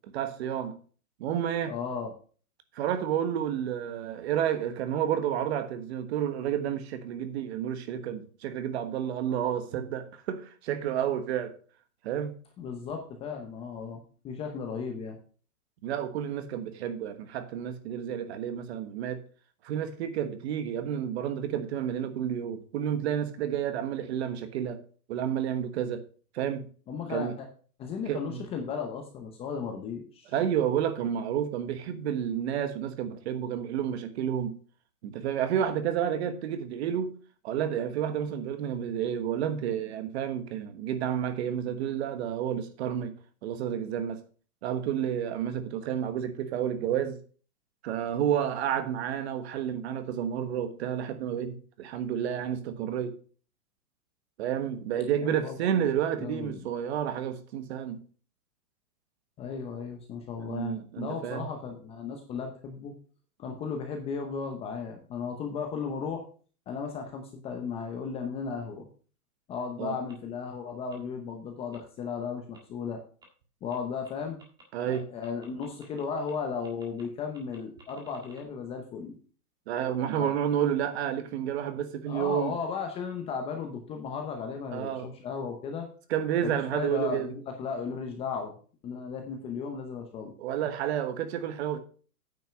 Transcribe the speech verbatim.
بتاع الصيانه. المهم ايه، اه فرحت بقول له ال- ايه رايك، كان هو برضه معروض على التلفزيون، قلت له الراجل ده مش شكل جدي نور الشريف، كان شكل جدي عبد الله. قال له اه تصدق شكله قوي فعلا، فاهم. بالظبط فعلا، اه اه في شكل رهيب يعني. لا وكل الناس كانت بتحبه يعني، حتى الناس كتير زعلت عليه مثلا لما مات. وفي ناس كتير كانت بتيجي يا ابني، البرندة دي كانت بتبقى مليانة كل يوم، كل يوم تلاقي ناس كده جاية عمال يحلها مشاكلها، واللي عمال يعملوا كذا، فاهم. هم كان كانوا عايزين يخلوه ك... شيخ البلد اصلا، بس هو اللي مرضيش. ايوه بقول لك، كان معروف، كان بيحب الناس والناس كانت بتحبه، كان بيحل لهم مشاكلهم. انت فاهم يعني، في واحده كذا واحده كده بتيجي تدعي له، اقول لها ده- يعني في واحده مثلا جارتنا كانت بتدعي له، بقول لها انت يعني فاهم كان جدي عامل معاك ايه مثلا، تقول لي لا ده هو اللي سترني، الله سترك ازاي مثلا. لا بتقول لي مثلا كنت بتخانق مع جوزي كتير في اول الجواز، فهو قعد معانا وحل معانا كذا مرة وبتاع لحد ما بقيت الحمد لله يعني استقريت، فاهم. بقت هي كبيرة في هو السن برضه دلوقتي، دي مش يعني. صغيرة حاجة وستين سنة. ايوه ايوه، بس ما شاء الله يعني. يعني لا أنت هو فاهم. بصراحه كان الناس كلها بتحبه، كان كله بيحب ايه ويقعد معاه. انا على طول بقى كل ما اروح، انا مثلا خمسه سته قاعدين معايا، يقول لي اعمل لنا قهوه. اقعد بقى اه اعمل في القهوه بقى، واجيب البطات واقعد اغسلها لا مش مغسوله، واقعد بقى فاهم. أي. يعني نص كيلو قهوه لو بيكمل اربع ايام يبقى زي الفل. لا واحنا كنا بنقعد نقول له لا ليك فنجان واحد بس في اه اليوم. هو بقى عشان تعبان والدكتور مهرج عليه ما اه يشربش قهوه وكده. بس كان بيزعل مفيش لما حد يقول له فايده، كده. يقول لك لا، يقول له ماليش دعوه، انا ده اتنين في اليوم لازم اشربه. ولا الحلاوة، ما كانش ياكل الحلاوة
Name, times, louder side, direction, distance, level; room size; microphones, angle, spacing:
voice 1, 0.1-0.8 1.2-1.7 2.7-11.5 12.0-12.3 15.8-19.2 19.6-24.8 25.1-26.0 26.3-26.6 27.1-27.4 28.1-28.4 30.3-34.6 35.0-37.1 37.4-43.1 43.4-44.2 44.6-47.2 47.8-53.2 54.4-58.0 60.4-61.5 69.8-69.9 74.7-75.1 79.7-82.5 84.7-85.1 86.1-87.3 90.4-91.8, right 9 dB, 45° right, 1.4 m, -30 dB
voice 2, 1.7-2.1 12.6-15.2 26.9-27.5 27.8-30.3 55.2-55.9 56.2-56.7 59.4-62.9 63.4-66.2 66.7-68.9 69.5-73.0 73.6-74.4 74.9-79.2 80.2-80.3 82.1-85.9 86.4-88.5 88.8-90.3, left 6 dB, 15° left, 0.7 m, -35 dB
sound 1, 70.1-70.2 70.9-71.0 71.7-71.8 72.5-72.6 73.2-73.3 73.7-73.8 74.0-74.1 74.4-74.6 74.9-76.0 76.3-76.4 76.6-77.0 77.3-78.4, right 1 dB, 10° right, 1.6 m, -54 dB
9.2 x 5.6 x 5.8 m
hypercardioid pair, 155°, 46 cm